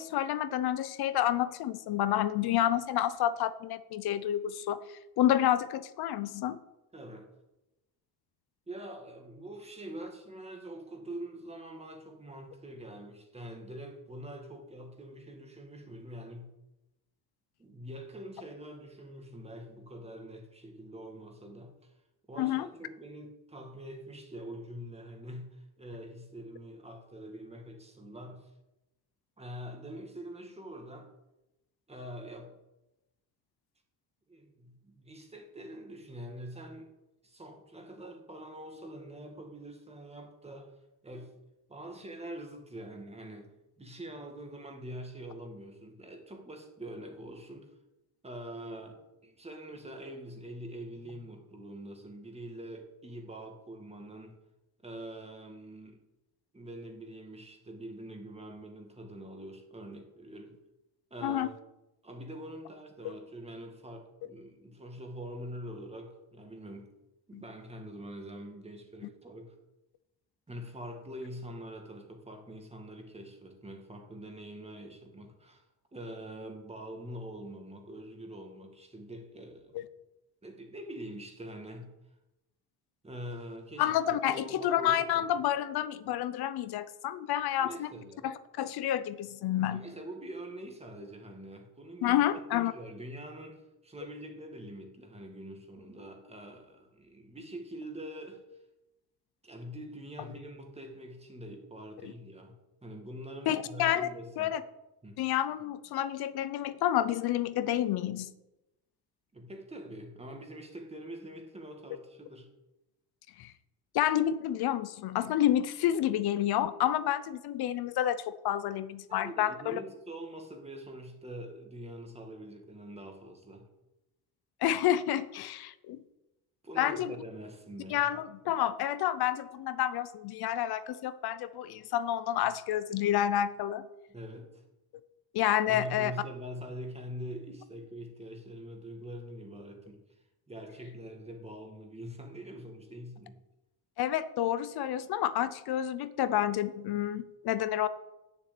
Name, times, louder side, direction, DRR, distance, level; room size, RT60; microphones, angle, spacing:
voice 1, 0.0-4.8 5.2-6.6 22.4-22.7 61.2-61.5 67.3-67.4 79.7-79.9 83.8-87.9 88.2-89.9 92.0-92.7 102.0-102.1 103.5-104.1 104.4-104.6 105.2-108.3 113.4-113.5 113.9-119.8 124.6-126.0 126.8-127.1 127.9-133.9 135.3-136.1 144.0-147.9, left 11 dB, 75° left, 14 dB, 0.8 m, -29 dB
voice 2, 6.9-7.3 8.7-16.5 17.6-21.9 22.3-28.5 29.4-31.1 31.9-32.5 34.3-36.9 37.2-40.7 41.0-41.3 41.7-43.5 43.8-47.7 48.2-54.4 54.8-56.0 56.5-60.6 61.1-61.5 62.0-66.9 67.3-69.5 70.5-75.6 75.9-79.7 80.4-82.0 83.0-83.9 84.3-85.3 87.6-88.3 89.7-98.4 99.4-104.5 105.0-105.2 109.3-112.5 119.1-123.7 126.6-128.1 134.1-134.6 135.7-140.0 140.5-143.4, right 1 dB, 15° right, 4 dB, 2.0 m, -44 dB
9.7 x 7.1 x 8.3 m, 0.95 s
cardioid pair, 125°, 38 cm